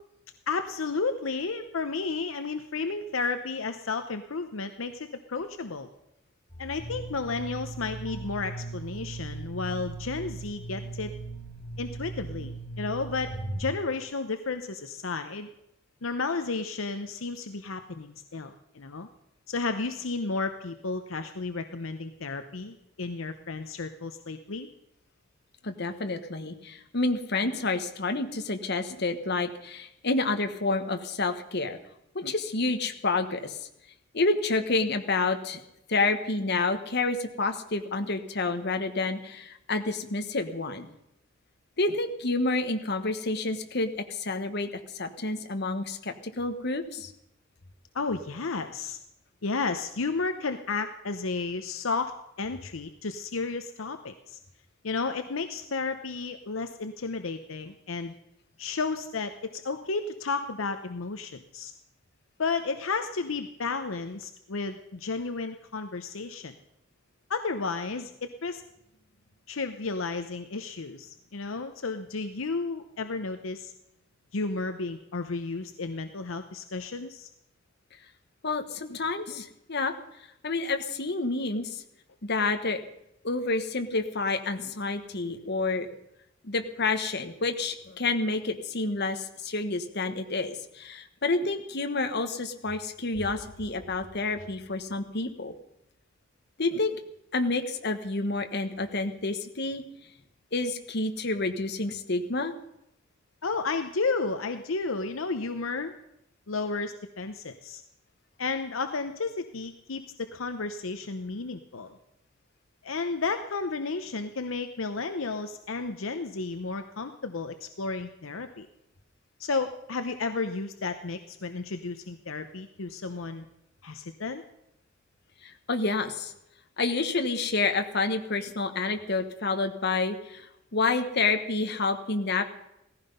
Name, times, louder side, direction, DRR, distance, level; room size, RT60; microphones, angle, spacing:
voice 1, 0.5-5.9 6.6-11.1 11.8-13.3 13.5-15.5 16.0-19.1 19.5-24.7 47.9-49.0 49.4-52.1 52.4-54.4 54.8-58.1 58.6-61.7 62.4-66.5 67.3-68.6 69.5-73.7 74.3-77.3 103.4-105.9 106.5-107.8 108.4-112.0 112.8-118.7 119.4-123.4 123.8-124.4, left 4 dB, 80° left, 8 dB, 0.8 m, -32 dB
sound 1, 6.5-13.6, right 3 dB, 30° left, 5.8 m, -38 dB
voice 2, 25.6-31.8 32.1-33.6 34.1-35.6 35.9-40.9 41.8-47.1 78.4-79.9 80.4-81.8 82.2-82.8 83.2-85.9 86.4-95.5 96.6-97.0 97.3-99.8 100.5-102.5 125.4-126.3 126.8-132.4, left 3 dB, 55° left, 7 dB, 1.3 m, -29 dB
16.5 x 15.0 x 5.5 m, 0.82 s
head